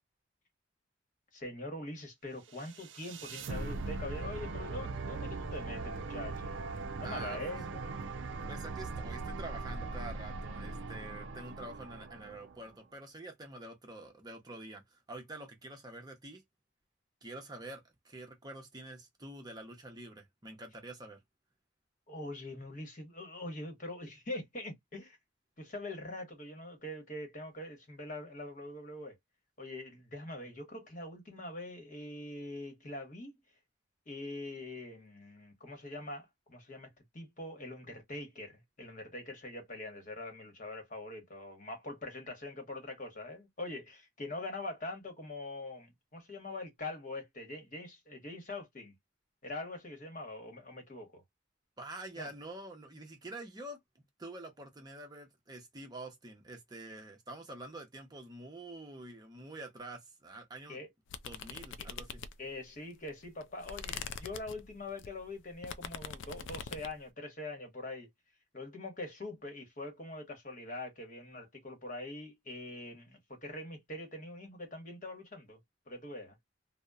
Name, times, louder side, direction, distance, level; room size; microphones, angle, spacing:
voice 1, 1.3-6.5 7.0-7.8 22.1-25.2 25.6-29.2 29.6-33.4 34.1-49.0 49.4-51.2 52.2-52.3 60.7-60.9 61.8-61.9 62.4-68.1 68.5-75.6 75.9-76.4, left 2 dB, 45° left, 1.0 m, -43 dB
sound 1, 2.5-12.7, right 3 dB, 85° right, 0.4 m, -40 dB
voice 2, 7.0-7.4 8.5-16.4 17.2-21.2 51.8-53.8 54.2-60.8 61.2-62.2, right 2 dB, 20° right, 0.7 m, -47 dB
sound 2, 61.1-62.7 63.1-67.0, left 6 dB, 80° left, 0.3 m, -43 dB
2.8 x 2.0 x 2.3 m
head